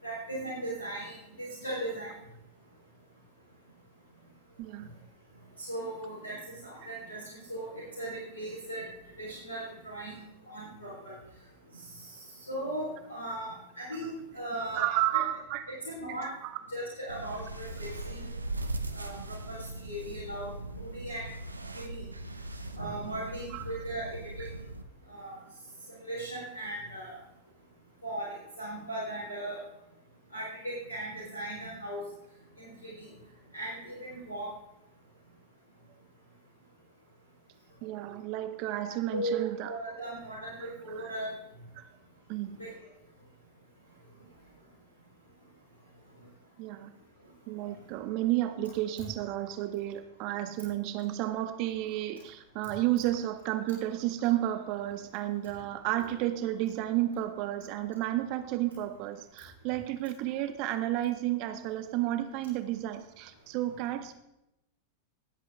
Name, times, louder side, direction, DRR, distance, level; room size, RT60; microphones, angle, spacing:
voice 1, 0.0-2.1 5.6-7.2 7.5-8.8 9.2-10.2 10.5-11.2 12.5-15.2 15.7-16.3 16.7-18.3 18.9-19.6 19.8-20.5 20.8-21.2 21.7-22.0 22.8-24.5 25.1-25.4 26.0-27.1 28.0-29.6 30.3-32.0 32.6-33.1 33.5-34.5 38.8-41.3 42.6-42.7, right 1 dB, 75° left, -7 dB, 3.9 m, -38 dB
voice 2, 14.7-15.7 16.1-16.2 16.4-16.6 23.5-23.8 24.4-24.5 37.8-40.0 40.6-40.7 41.0-41.1 41.7-41.8 42.3-42.6 46.6-46.9 47.5-64.1, right 14 dB, 45° right, 11 dB, 0.8 m, -32 dB
sound 1, 17.1-24.8, right 2 dB, 80° right, 0.9 m, -39 dB
19.0 x 8.5 x 3.6 m, 0.87 s
figure-of-eight pair, 90°, 0 cm